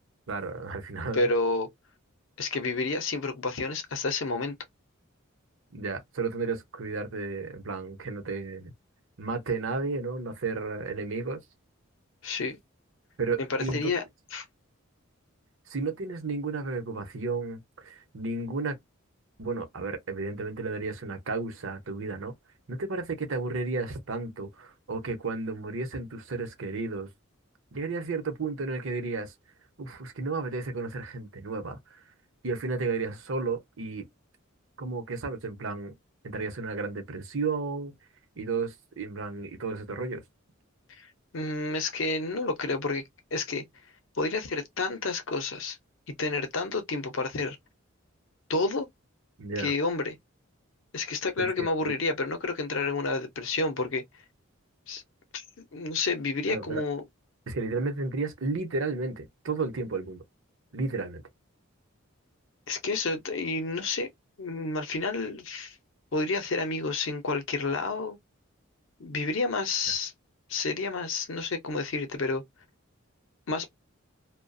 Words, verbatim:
Claro, al final, Pero es que viviría sin preocupaciones hasta ese momento. ya, solo tendrías que cuidarte, en plan, que no te mate nadie, ¿no? No hacer enemigos. Sí, Pero, me y entonces, parecería, si no tienes ninguna preocupación, ninguna, bueno, a ver, evidentemente le darías una causa a tu vida, ¿no? ¿No te parece que te aburrirías tanto o que cuando muriesen tus seres queridos, llegaría cierto punto en el que dirías, uff, es que no me apetece conocer gente nueva y al final te quedarías solo y como que, ¿sabes? En plan, entrarías en una gran depresión y todos, y en plan, y todos estos rollos. mm, es que no lo creo porque es que podría hacer tantas cosas y tener tanto tiempo para hacer todo Ya, que, hombre, es que está pero claro es que me que, aburriría, pero no creo que entrara en una depresión porque, s- no sé, viviría claro, pero como, es que literalmente tendrías literalmente todo el tiempo del mundo. Literalmente. es que eso, y no sé, mm, al final podría hacer amigos en cualquier lado, viviría Ya. más, sería más, no sé cómo decirte, pero más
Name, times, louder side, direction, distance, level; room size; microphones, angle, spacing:
voice 1, 0.3-1.3 5.7-8.7 9.2-11.4 13.2-13.8 15.7-18.8 19.4-22.3 22.7-27.1 27.7-29.3 29.8-32.0 32.4-34.1 34.8-35.9 36.2-37.9 38.4-40.2 49.4-49.7 51.4-51.9 56.5-56.8 57.5-60.2 60.7-61.2, right 3 dB, 70° right, 0.8 m, -33 dB
voice 2, 1.1-1.7 2.4-4.6 12.2-12.6 13.4-14.0 14.3-14.4 41.3-43.0 43.3-43.6 44.2-45.8 46.2-47.6 48.5-48.9 49.6-50.2 50.9-54.0 54.9-55.0 55.3-55.4 55.7-57.0 62.7-64.1 64.4-65.8 66.1-68.2 69.0-70.1 70.5-72.4 73.5-73.7, left 3 dB, 65° left, 0.6 m, -30 dB
2.3 x 2.1 x 2.5 m
head